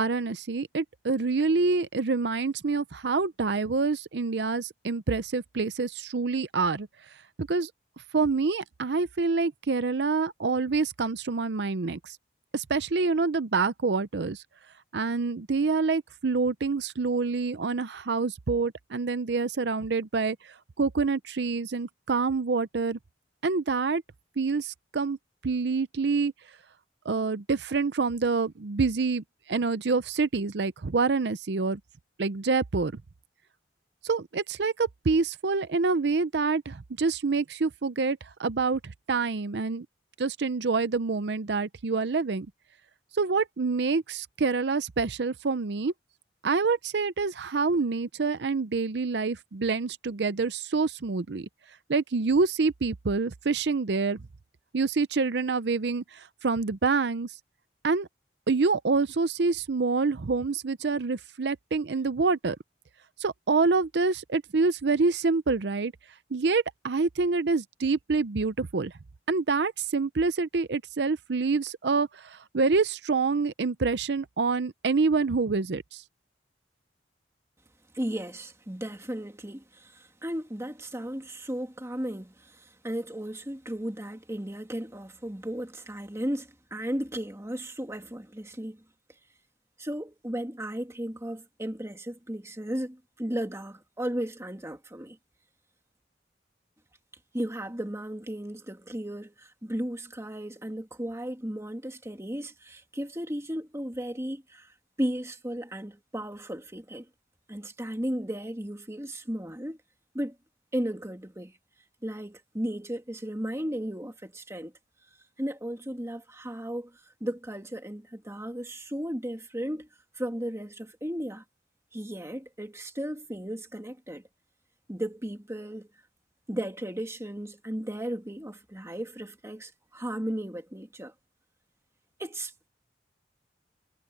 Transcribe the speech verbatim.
Varanasi, it really reminds me of how diverse India's impressive places truly are. Because for me, I feel like Kerala always comes to my mind next, especially, you know, the backwaters. And they are like floating slowly on a houseboat, and then they are surrounded by coconut trees and calm water. And that feels completely uh, different from the busy energy of cities like Varanasi or like Jaipur. So it's like a peaceful in a way that just makes you forget about time and just enjoy the moment that you are living. So, what makes Kerala special for me? I would say it is how nature and daily life blends together so smoothly. Like you see people fishing there, you see children are waving from the banks, and you also see small homes which are reflecting in the water. So all of this, it feels very simple, right? Yet I think it is deeply beautiful, and that simplicity itself leaves a very strong impression on anyone who visits. Yes, definitely. And that sounds so calming. And it's also true that India can offer both silence and chaos so effortlessly. So, when I think of impressive places, Ladakh always stands out for me. You have the mountains, the clear blue skies, and the quiet monasteries give the region a very peaceful and powerful feeling. And standing there, you feel small, but in a good way. Like nature is reminding you of its strength. And I also love how the culture in Ladakh is so different from the rest of India, yet it still feels connected. The people, their traditions, and their way of life reflects harmony with nature. It's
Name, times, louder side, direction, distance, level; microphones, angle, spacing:
voice 1, 0.0-6.9 7.4-7.7 8.1-12.2 12.5-14.4 14.9-23.0 23.4-24.0 24.4-25.2 25.4-26.3 27.1-31.8 32.2-32.9 34.0-39.9 40.2-42.5 43.1-45.9 46.4-51.5 51.9-54.2 54.7-57.3 57.8-58.1 58.5-62.6 63.2-65.9 66.3-68.9 69.3-76.0, right 4 dB, 65° right, 0.6 m, -27 dB
voice 2, 77.9-88.8 89.8-95.2 97.3-107.1 107.5-109.8 110.1-110.4 110.7-111.6 112.0-114.7 115.4-119.9 120.1-121.4 121.9-124.3 124.9-125.9 126.5-131.1 132.2-132.7, right 1 dB, 15° right, 2.1 m, -35 dB
head